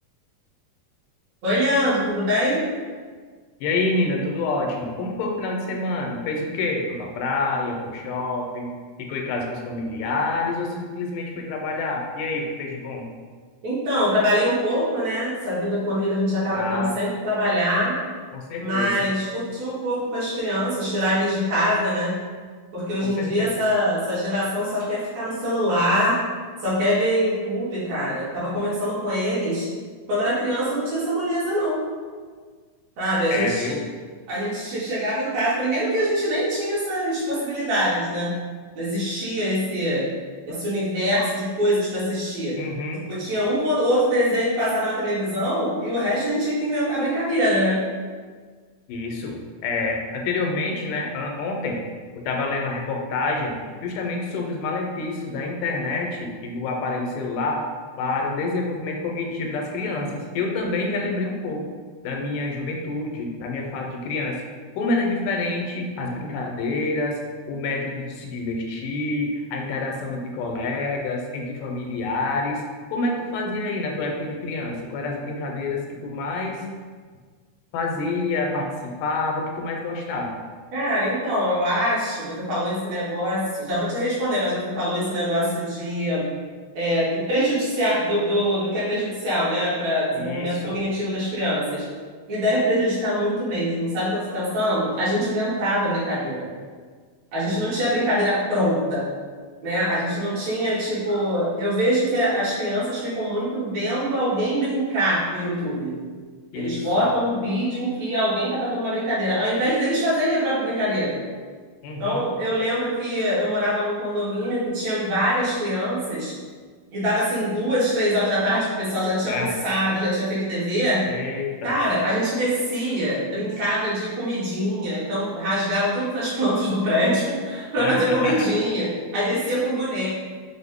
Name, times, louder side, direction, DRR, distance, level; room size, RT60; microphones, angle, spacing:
voice 1, 1.4-2.6 13.6-18.0 18.6-22.2 22.7-26.2 26.6-29.7 30.1-31.8 33.0-33.8 34.3-38.3 38.8-40.1 40.5-42.6 43.1-47.8 80.7-86.3 86.7-91.9 92.3-96.5 97.3-99.1 99.6-106.0 106.6-111.2 112.0-116.3 116.9-121.1 121.6-130.1, equal, 65° right, -9 dB, 2.2 m, -24 dB
voice 2, 3.6-8.7 9.0-13.0 16.5-16.9 18.3-19.1 23.0-23.5 33.3-33.8 42.5-43.1 48.9-51.8 52.2-53.6 53.8-57.6 58.0-61.7 62.0-64.4 64.8-67.2 67.5-72.6 72.9-76.7 77.7-80.3 90.1-90.8 106.5-106.9 111.8-112.3 119.3-119.6 121.1-121.7 127.8-128.5, left 3 dB, 90° left, 1 dB, 2.2 m, -27 dB
5.5 x 2.1 x 3.5 m, 1.6 s
omnidirectional pair, 3.6 m